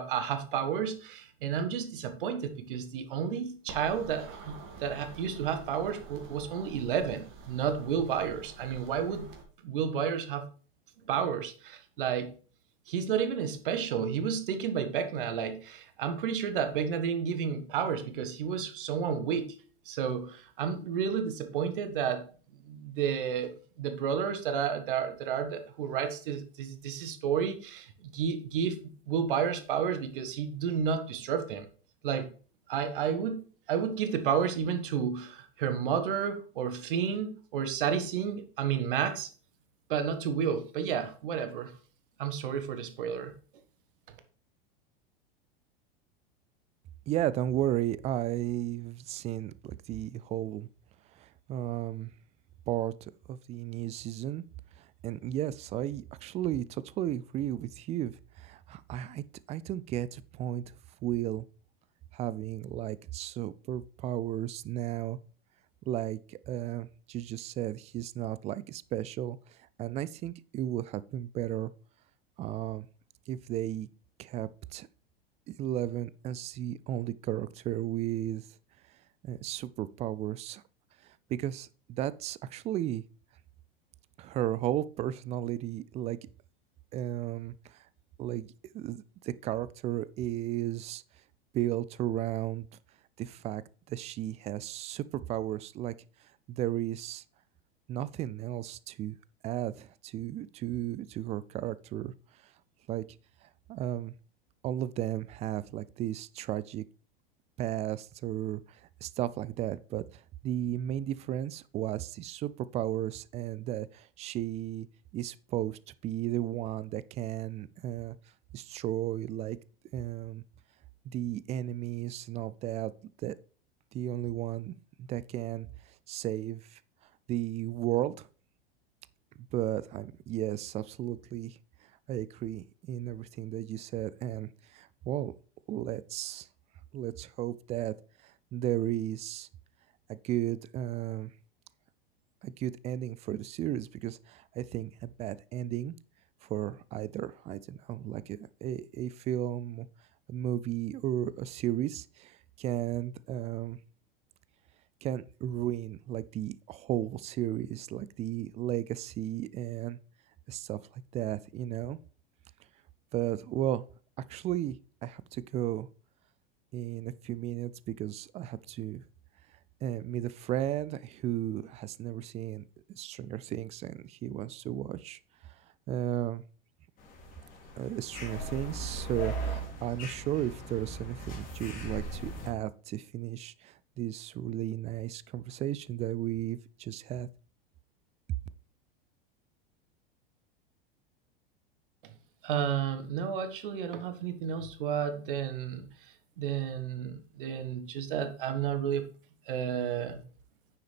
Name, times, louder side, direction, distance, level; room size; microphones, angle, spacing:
voice 1, 0.0-9.3 9.6-10.5 11.0-12.3 12.9-19.5 19.8-22.3 22.7-28.8 29.1-31.7 32.0-32.3 32.7-33.4 33.7-39.3 39.9-41.7 42.2-43.3 192.4-195.9 196.4-199.0 199.5-200.2, right 8 dB, 60° right, 1.5 m, -31 dB
sound 1, 3.7-9.4, right 4 dB, 40° right, 2.4 m, -48 dB
voice 2, 47.1-50.7 51.2-52.1 52.7-54.4 54.8-60.7 61.0-61.4 62.1-65.2 65.9-71.7 72.4-72.9 73.3-73.9 74.2-74.9 75.5-78.4 79.2-80.6 81.3-83.0 84.2-86.2 86.9-87.8 88.2-91.0 91.5-92.7 93.2-93.6 93.9-95.9 96.5-97.2 97.9-99.2 99.4-102.1 102.9-103.1 103.7-104.1 104.6-106.8 107.6-114.9 115.1-118.2 118.5-119.6 119.9-120.4 121.1-122.9 123.2-123.4 123.9-125.7 126.1-126.8 127.3-128.3 129.4-131.6 132.1-135.3 135.7-136.5 136.9-137.9 138.2-139.5 140.1-141.3 142.4-145.9 146.4-149.9 150.3-153.8 155.0-160.0 160.5-162.0 163.1-163.8 164.3-164.8 165.0-165.9 166.7-169.0 169.8-172.6 173.0-175.2 175.9-176.4 177.8-187.3, right 13 dB, 25° right, 0.4 m, -34 dB
sound 2, 177.0-182.5, right 2 dB, 30° left, 3.0 m, -38 dB
9.4 x 7.0 x 3.4 m
figure-of-eight pair, 90°, 30 cm